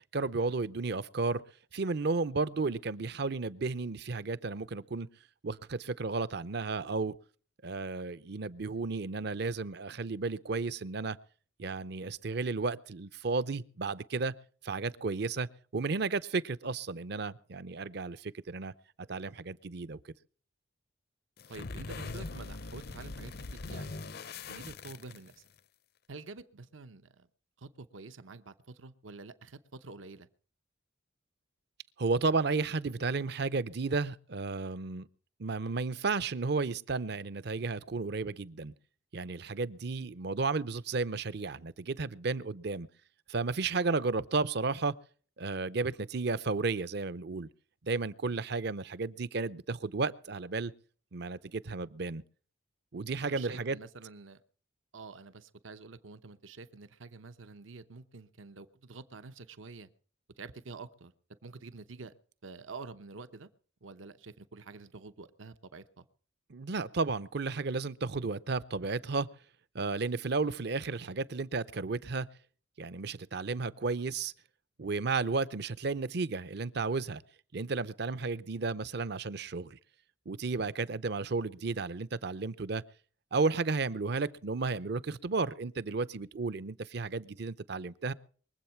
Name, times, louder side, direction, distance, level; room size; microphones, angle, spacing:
voice 1, 0.1-1.4 1.7-5.1 5.4-7.1 7.6-11.2 11.6-14.3 14.6-18.7 19.1-20.0 32.0-35.1 35.4-38.7 39.1-42.9 43.3-44.9 45.4-47.5 47.8-50.7 51.1-52.2 52.9-53.8 66.5-69.3 69.7-72.3 72.8-74.3 74.8-77.2 77.5-79.8 80.3-82.8 83.3-88.1, right 4 dB, 55° right, 0.6 m, -33 dB
sound 1, 21.4-25.6, left 3 dB, 50° left, 0.6 m, -42 dB
voice 2, 21.5-24.0 24.5-25.4 26.1-27.3 27.6-30.3 53.3-54.4 54.9-59.9 60.4-61.1 61.4-62.1 62.4-63.5 63.8-66.0, right 3 dB, 80° right, 0.9 m, -48 dB
23.0 x 8.0 x 5.8 m
head